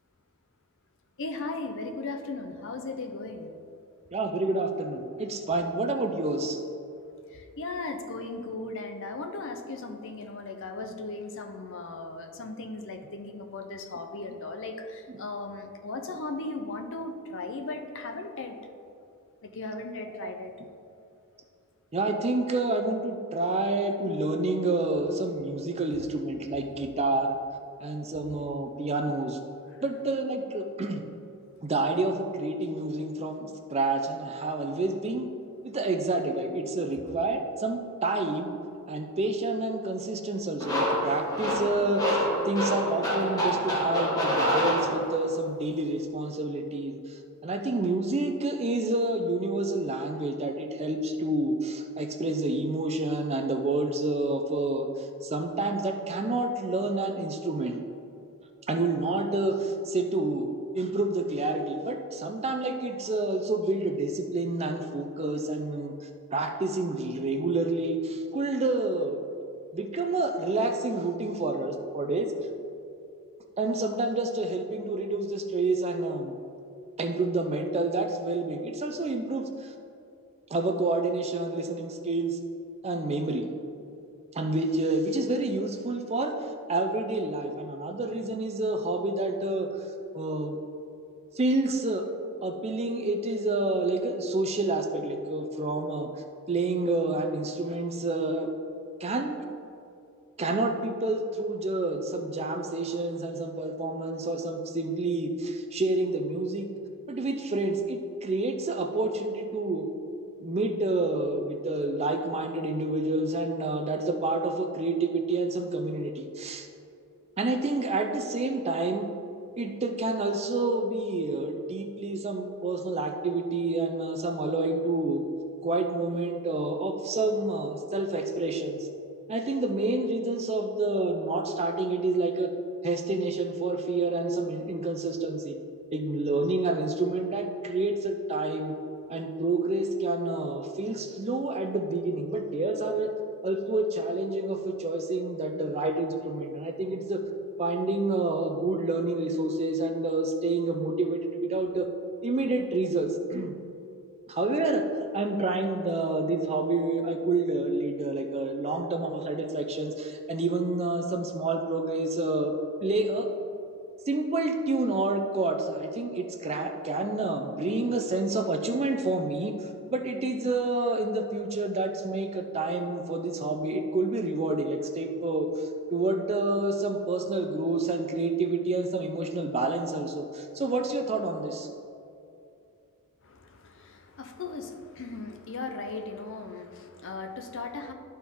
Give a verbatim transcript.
Hey, hi, very good afternoon. How's your day going? Yeah, very good afternoon. It's fine. What about yours? Yeah, it's going good, and I want to ask you something. You know, like I was doing some uh, some things, like thinking about this hobby and all. Like, um, what's a hobby you want to try but haven't yet? Like you haven't yet tried it. Yeah, I think uh, I want to try to learning uh, some musical instrument like guitar and some uh, pianos. But uh, like the idea of creating music from scratch and have always been with the exciting. Like it's uh, required some time and patience and consistency also. Like practice uh, things are often just to have like the balance with uh, some daily responsibilities. And I think music is a universal language that it helps to express the emotion and the words of uh, sometimes that cannot learn an instrument and will not uh, say to improve the clarity, but sometimes like it's uh, also build a discipline and focus, and uh, practicing regularly could uh, become a relaxing routine for us for days, and sometimes just uh, helping to reduce the stress and um, improve the mental that's well-being. It also improves our coordination, listening skills, and memory, and which uh, which is very useful for everyday life. And another reason is a hobby that uh, uh, feels uh, appealing. It is uh, like a social aspect, like uh, from uh, playing uh, and instruments uh, can cannot people through the, some jam sessions and some performance or some simply sharing the music, but with friends it creates an opportunity to meet uh, with uh, like-minded individuals, and uh, that's a part of a creativity and some community. And I think at the same time it can also be uh, deeply some personal activity, and uh, some allowing to quiet moment uh, of some uh, self expressions. I think the main reasons of the not starting it is like a hesitation for fear and some in- inconsistency. Like learning an instrument that creates a time and progress can uh, feel slow at the beginning, but there's are also a challenging of a choosing that the right instrument. And I think it's a finding uh, good learning resources and uh, staying uh, motivated without uh, immediate results. However, I'm trying the, this hobby. I could uh, lead uh, like a long term of satisfactions, and even uh, some small progress. Uh, play a simple tune or chords. I think it's cra- can uh, bring a sense of achievement for me. But it is uh, in the future that's make a time for this hobby. It could be rewarding, like step uh, toward uh, some personal growth and creativity and some emotional balance also. So, what's your thought on this? Of course, you're right. You know, uh, to start a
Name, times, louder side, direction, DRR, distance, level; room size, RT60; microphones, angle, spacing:
voice 1, 1.2-3.5 7.3-18.6 19.4-20.5 29.7-29.8 183.2-187.9, left 3 dB, 60° left, 5 dB, 0.6 m, -37 dB
voice 2, 4.1-6.6 20.2-20.3 21.9-27.3 27.8-29.4 29.8-31.0 31.6-35.3 35.6-38.5 38.9-54.9 55.2-57.8 58.7-60.5 60.7-65.9 66.3-69.2 69.7-72.3 73.6-76.3 77.0-79.7 80.5-82.4 82.8-83.5 84.3-86.3 86.7-89.7 90.1-90.6 91.4-92.1 92.4-96.1 96.5-98.5 99.0-99.4 100.4-106.7 107.1-109.9 110.4-116.7 117.4-119.1 119.6-125.2 125.6-128.9 129.3-132.5 132.8-135.6 135.9-138.8 139.1-143.1 143.4-147.2 147.6-151.9 152.2-153.6 154.3-154.8 155.1-162.5 162.8-163.3 164.1-169.5 169.9-175.5 175.9-181.7, right 2 dB, 30° right, 5 dB, 0.5 m, -28 dB
sound 1, 40.6-45.4, equal, 15° left, 1.2 m, -27 dB
11.5 x 4.3 x 3.5 m, 2.6 s
head